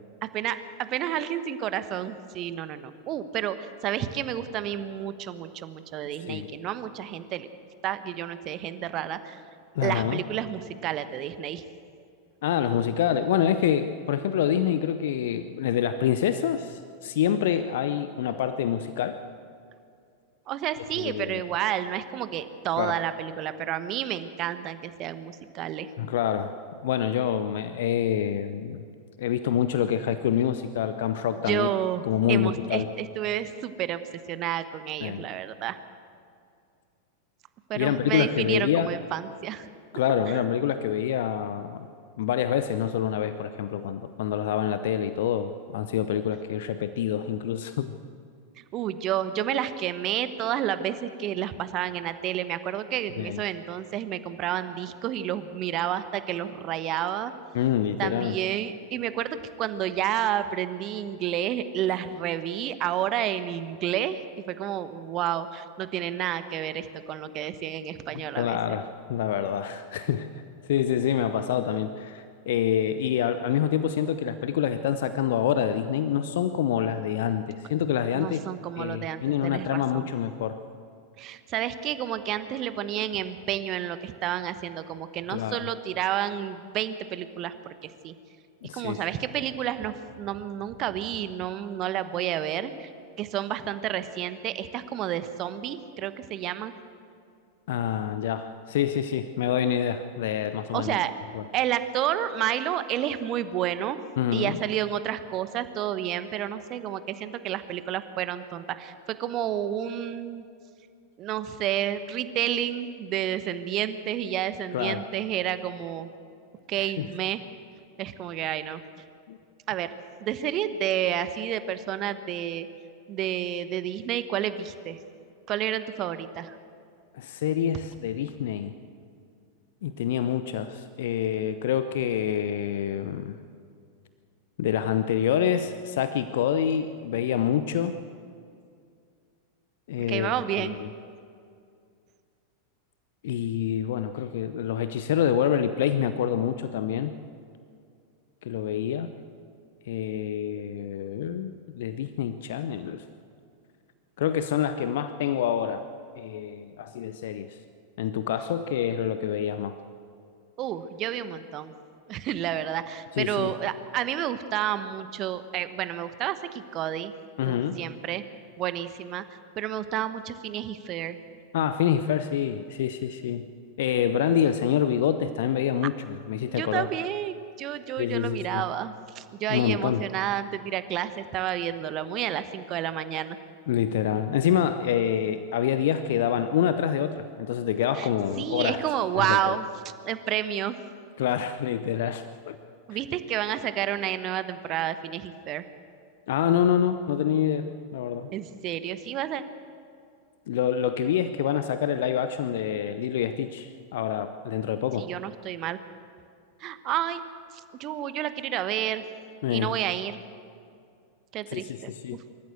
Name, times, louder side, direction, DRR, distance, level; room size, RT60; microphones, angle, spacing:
voice 1, 0.2-7.5 7.8-9.4 9.8-11.6 20.5-25.9 31.5-32.0 32.3-34.0 34.3-35.8 37.7-39.7 48.7-57.3 58.0-68.8 78.1-80.1 81.2-87.5 88.0-88.1 88.7-92.9 93.2-96.7 100.7-101.1 101.5-104.0 104.3-110.4 111.2-116.1 116.7-117.4 118.0-118.8 119.7-119.9 120.2-122.7 123.1-125.0 125.5-126.6 140.1-140.8 160.6-161.7 162.1-167.1 167.4-168.2 168.6-171.2 176.4-183.4 187.9-188.1 188.4-189.7 190.0-190.8 192.9-195.7 198.3-199.4 205.0-205.8 206.6-207.2 207.8-209.0 209.5-210.2 211.3-211.9, right 11 dB, 35° right, 12 dB, 1.1 m, -30 dB
voice 2, 9.7-10.2 12.4-19.2 21.0-21.4 22.8-23.0 26.0-26.5 26.8-28.8 29.2-31.7 32.0-32.9 35.0-35.2 37.7-38.9 39.9-41.9 42.2-47.9 53.2-53.4 57.5-58.4 68.3-70.4 70.7-78.4 78.8-80.6 85.3-85.7 88.6-89.0 97.7-101.0 101.3-101.4 104.2-104.6 114.7-115.0 116.8-117.1 119.3-119.4 127.1-128.7 129.8-133.4 134.6-137.9 139.9-140.9 143.2-147.1 148.4-149.1 149.9-153.0 154.2-155.8 156.2-157.6 158.0-159.7 163.2-163.5 167.4-167.8 171.5-173.4 173.8-176.9 178.0-178.6 179.5-180.0 183.7-188.8 189.2-189.6 191.2-192.6 196.3-198.3 200.5-205.1 209.4-209.7 211.5-212.2, left 9 dB, 55° left, 12 dB, 0.7 m, -26 dB
25.5 x 14.0 x 7.9 m, 2.4 s
figure-of-eight pair, 90°, 0 cm